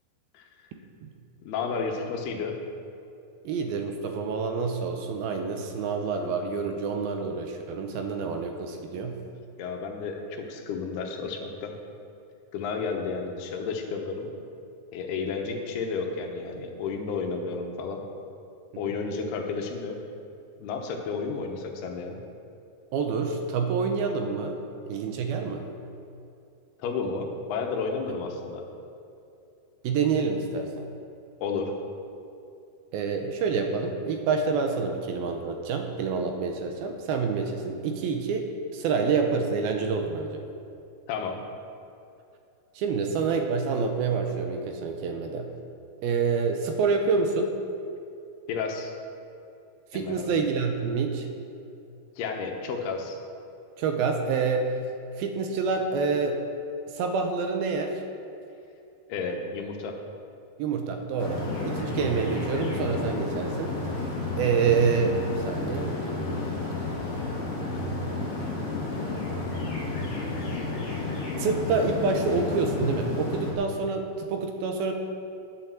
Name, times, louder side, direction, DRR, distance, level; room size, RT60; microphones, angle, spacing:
voice 1, 1.4-2.6 9.6-11.7 12.5-14.3 14.9-18.0 18.8-20.0 20.6-22.2 26.8-28.6 31.4-31.7 41.1-41.4 48.5-48.9 49.9-50.3 52.2-53.2 59.1-59.9, left 4 dB, 80° left, 2 dB, 3.0 m, -32 dB
voice 2, 3.5-9.2 18.8-18.9 22.9-24.6 24.9-25.6 29.8-30.9 32.9-40.4 42.8-45.5 46.0-47.5 49.9-51.3 53.8-54.7 55.2-56.4 57.0-57.9 60.6-63.7 64.4-65.9 71.4-74.9, right 5 dB, 75° right, 4 dB, 2.6 m, -27 dB
sound 1, 61.2-73.5, left 3 dB, 45° left, 2.5 m, -31 dB
10.0 x 8.3 x 7.6 m, 2.6 s
omnidirectional pair, 4.6 m